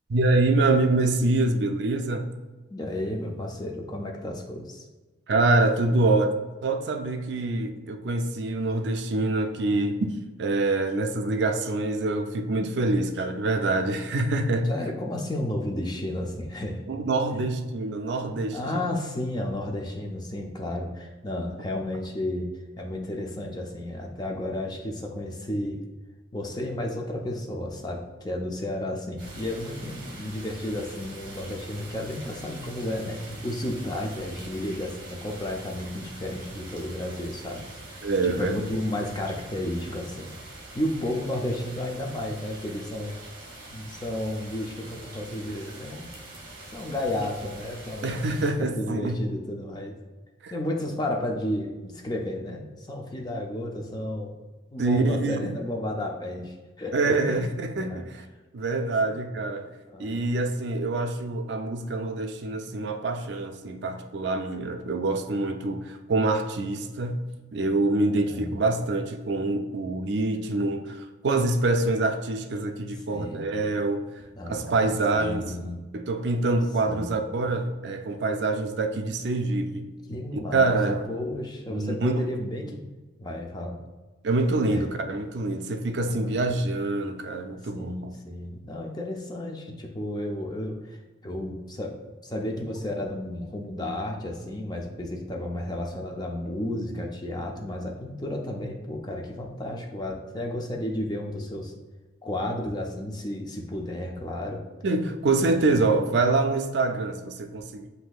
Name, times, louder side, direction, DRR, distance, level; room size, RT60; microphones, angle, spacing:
voice 1, 0.1-2.3 5.3-6.3 6.6-14.7 16.9-18.6 38.0-38.5 48.0-49.2 50.4-50.5 54.8-55.5 56.9-58.3 58.5-59.7 60.0-67.2 67.5-74.1 74.5-75.5 75.9-79.9 80.3-81.1 81.7-82.3 84.2-88.0 104.8-107.9, right 2 dB, 60° right, 6 dB, 0.4 m, -25 dB
voice 2, 2.7-4.9 14.6-16.8 17.3-17.4 18.5-22.5 22.8-25.8 26.3-37.6 38.2-40.3 40.7-43.2 43.7-46.2 46.7-48.2 48.6-50.0 50.5-54.4 54.7-57.4 57.8-58.0 59.9-60.3 68.2-68.5 73.1-73.5 74.3-74.7 75.1-75.8 76.8-77.2 80.1-82.8 83.2-83.8 84.7-84.9 85.9-86.4 87.7-92.0 92.2-101.7 102.2-104.6 105.5-105.9, left 1 dB, 20° left, 1 dB, 0.5 m, -32 dB
sound 1, 29.2-48.5, right 2 dB, 45° right, 1.1 m, -44 dB
7.7 x 2.6 x 2.3 m, 1.2 s
head